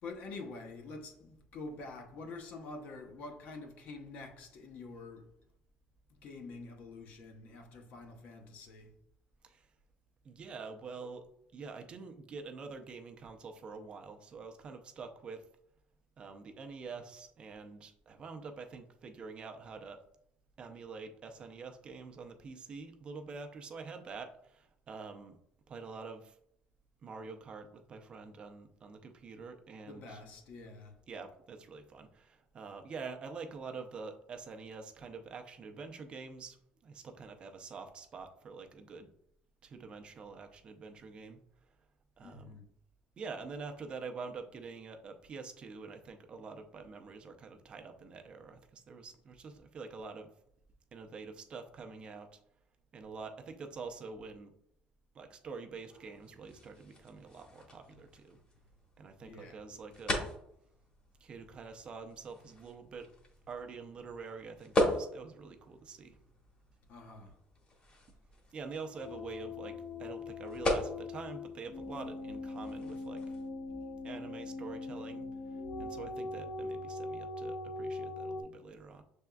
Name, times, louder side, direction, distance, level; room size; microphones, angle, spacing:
voice 1, 0.0-5.3 6.2-8.9 29.8-30.9 42.2-42.6 59.2-59.6 66.9-67.3, left 3 dB, 60° left, 0.8 m, -47 dB
voice 2, 10.2-11.2 11.5-15.4 16.2-20.0 20.6-25.4 25.7-26.4 27.0-30.2 31.1-36.6 36.8-39.1 39.6-41.7 42.2-42.6 43.2-50.3 50.9-52.4 52.9-54.5 55.1-58.4 59.0-60.3 61.2-63.1 63.5-66.2 68.5-73.2 74.0-79.0, right 4 dB, 35° right, 0.5 m, -46 dB
sound 1, 55.8-73.5, left 1 dB, 35° left, 1.1 m, -40 dB
sound 2, 69.0-78.4, left 2 dB, 85° left, 1.8 m, -41 dB
6.6 x 3.5 x 2.3 m
cardioid pair, 150°, 3 cm